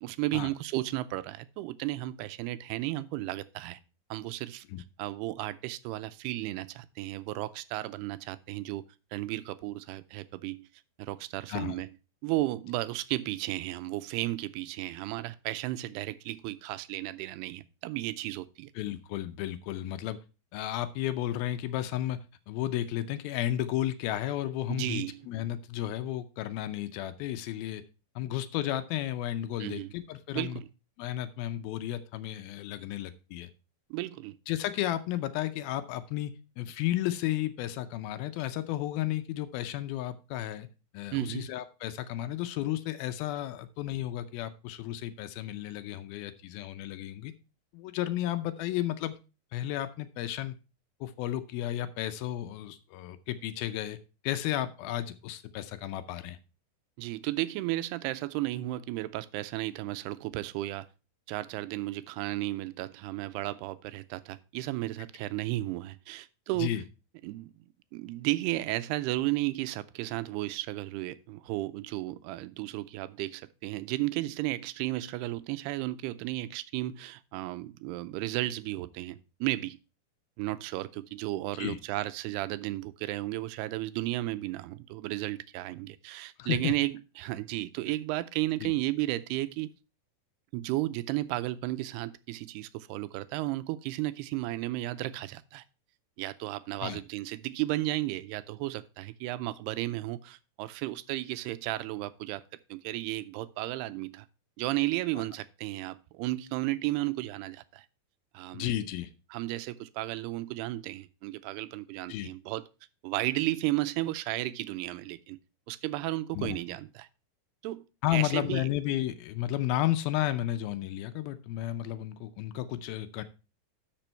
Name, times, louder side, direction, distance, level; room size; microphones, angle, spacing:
voice 1, 0.0-3.8 4.1-4.6 5.0-8.8 9.1-10.7 11.0-11.9 12.2-18.7 24.7-25.2 29.6-29.9 30.3-30.7 33.9-34.4 41.1-41.5 57.0-60.9 61.3-66.8 67.2-67.5 67.9-79.8 80.4-89.7 90.5-95.6 96.2-102.4 102.7-104.3 104.6-107.9 108.3-108.7 109.3-112.6 113.0-115.4 115.7-117.1 117.6-117.9 118.1-118.7, right 17 dB, 90° right, 2.7 m, -34 dB
voice 2, 11.5-11.8 18.8-20.2 20.5-22.2 22.5-27.8 28.2-30.6 31.0-33.5 34.5-40.7 40.9-47.3 47.7-49.1 49.5-50.6 51.0-54.0 54.2-56.4 66.6-66.8 81.5-81.8 86.4-86.7 88.6-88.7 96.8-97.0 108.5-109.1 112.1-112.3 116.3-116.6 118.0-123.2, left 13 dB, 80° left, 2.4 m, -33 dB
12.0 x 5.4 x 4.4 m
omnidirectional pair, 4.5 m